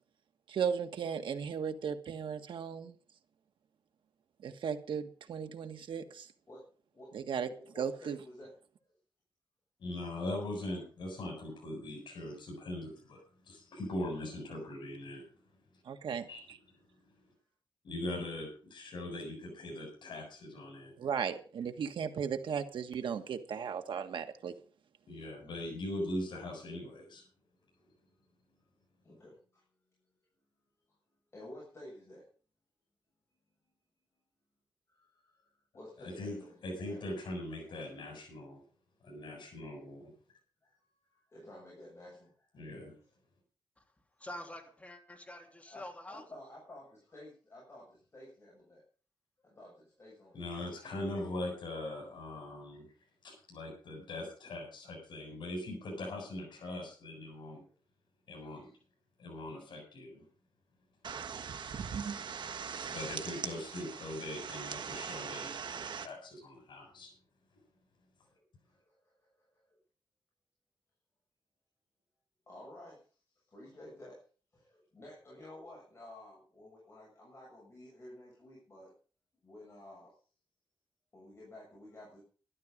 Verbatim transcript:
Children can't inherit their parents' homes. Effective twenty twenty-six. What, what, they gotta go through. No, that wasn't. That's not completely true. It depends, but people were misinterpreting it. Okay. You gotta show that you can pay the taxes on it. Right, and if you can't pay the taxes, you don't get the house automatically. Yeah, but you would lose the house anyways. Okay. And what state is that? What state? I think I think they're trying to make that national, a national. They're trying to make that national. Yeah. Sounds like the parents got to just sell the house. I thought, I thought the states. I thought the states handled that. I thought the states. No, it's kind of like a um, like the death tax type thing. But if you put the house in a trust, then it won't. It won't. It won't affect you. But if it goes through probate, then you have to show the taxes on the house. All right. Appreciate that. Next, you know what? Uh, when we, when I, I'm not gonna be here next week, but when uh when we get back the week after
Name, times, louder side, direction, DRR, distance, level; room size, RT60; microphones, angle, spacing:
voice 1, 0.5-2.9 4.4-6.3 7.1-7.5 7.8-8.2 15.9-16.3 21.0-24.5, right 7 dB, 80° right, 7 dB, 1.5 m, -36 dB
voice 2, 7.4-8.9 12.3-12.4 29.0-29.7 31.3-32.3 34.9-37.4 40.6-42.7 43.0-43.1 45.1-45.3 45.7-48.8 49.4-50.7 51.1-51.9 57.5-57.7 68.2-69.8 72.5-74.2 74.5-78.9 79.4-80.2 81.1-82.2, left 1 dB, 30° left, -4 dB, 7.2 m, -53 dB
voice 3, 9.8-13.2 13.4-15.3 16.3-16.4 17.8-20.9 25.1-27.2 36.0-36.3 36.6-38.6 39.0-40.1 42.5-42.9 50.3-52.9 53.2-57.6 58.3-58.7 59.2-60.2 62.9-67.1, left 1 dB, 70° left, -1 dB, 7.6 m, -41 dB
voice 4, 44.2-46.2, left 1 dB, 15° left, 3 dB, 2.9 m, -46 dB
sound 1, 61.0-66.1, right 6 dB, 65° right, 1.4 m, -40 dB
13.0 x 12.5 x 5.2 m, 0.39 s
wide cardioid pair, 130°, 8 cm